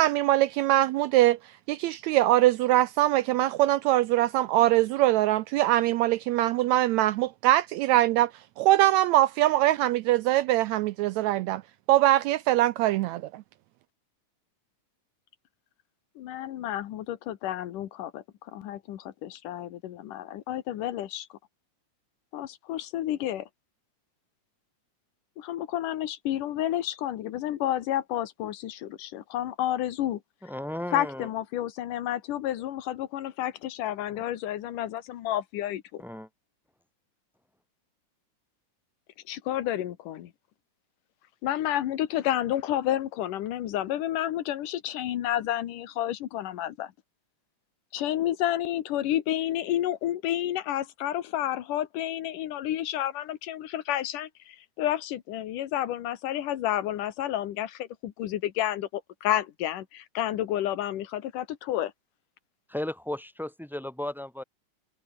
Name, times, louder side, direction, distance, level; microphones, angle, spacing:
voice 1, 0.0-1.4 1.7-8.3 8.6-11.6 11.9-13.2, right 15 dB, 80° right, 1.7 m, -22 dB
voice 2, 16.2-21.3 22.3-23.4 25.4-30.2 30.9-36.0 39.3-40.3 41.4-46.9 47.9-61.9, left 12 dB, 90° left, 2.9 m, -30 dB
voice 3, 30.4-31.3 34.1-34.2 36.0-36.3 62.7-64.4, left 1 dB, ahead, 2.2 m, -35 dB
omnidirectional pair, 3.6 m